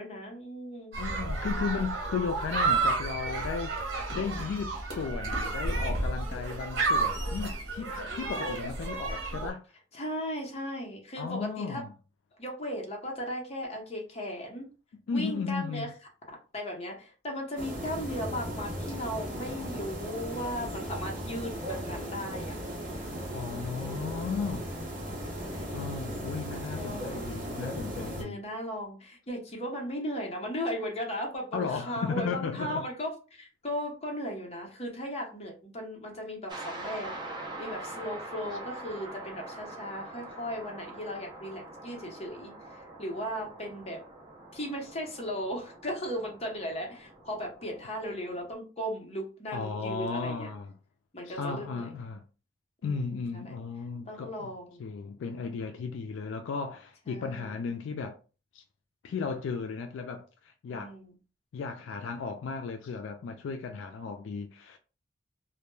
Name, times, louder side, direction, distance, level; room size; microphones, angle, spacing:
voice 1, 0.0-0.9 9.9-11.8 12.4-14.7 15.1-15.9 16.5-22.6 23.7-24.0 25.4-25.7 26.8-27.2 28.2-37.1 37.6-44.0 44.5-50.5 51.1-51.9 52.8-53.5 54.1-54.8 57.1-57.5 60.7-61.1, equal, 35° left, 0.7 m, -37 dB
sound 1, 0.9-9.5, right 3 dB, 80° right, 0.8 m, -31 dB
voice 2, 1.0-3.8 4.1-9.6 11.2-11.9 15.1-15.9 23.3-24.7 25.7-28.4 31.5-32.8 49.5-50.7 51.3-52.2 52.8-54.5 54.8-58.2 58.5-58.6 59.0-60.9 61.5-64.8, left 5 dB, 75° left, 0.3 m, -35 dB
sound 2, 17.6-28.2, equal, 45° right, 0.8 m, -37 dB
sound 3, 36.5-48.5, right 2 dB, 25° right, 0.5 m, -44 dB
2.2 x 2.1 x 3.0 m
head